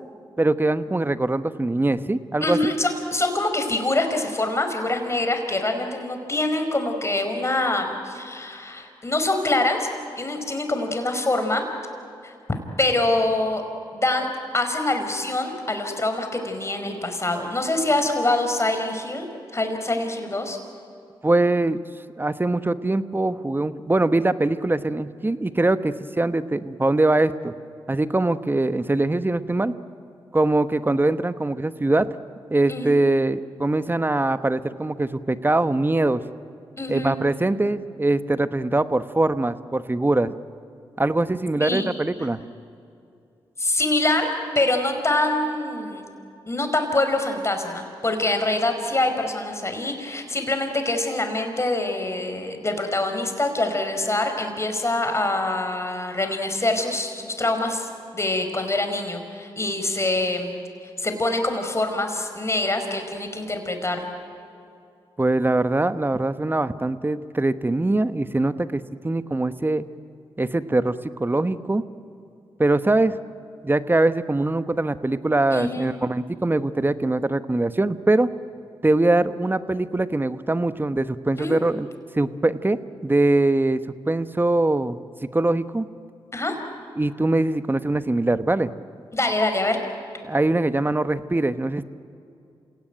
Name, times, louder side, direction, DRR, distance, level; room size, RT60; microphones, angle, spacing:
voice 1, 0.4-2.6 21.2-21.8 22.2-27.5 27.9-29.7 30.3-32.1 32.5-36.2 36.9-40.3 41.0-42.4 65.2-69.8 70.4-71.8 72.6-73.2 73.6-78.3 78.8-81.9 82.2-85.0 85.3-85.9 87.0-88.7 90.2-91.8, right 2 dB, 20° right, 13 dB, 1.1 m, -22 dB
voice 2, 2.4-9.9 10.2-11.6 12.2-12.3 12.8-13.6 13.9-14.3 14.5-20.6 32.7-32.9 36.8-37.1 41.6-41.9 43.6-44.3 44.5-46.1 46.5-60.6 61.0-64.0 75.5-75.9 81.4-81.6 86.3-86.6 89.1-89.8, left 2 dB, 30° left, 5 dB, 4.9 m, -25 dB
27.0 x 18.0 x 9.2 m, 2.5 s
supercardioid pair, 45°, 10 cm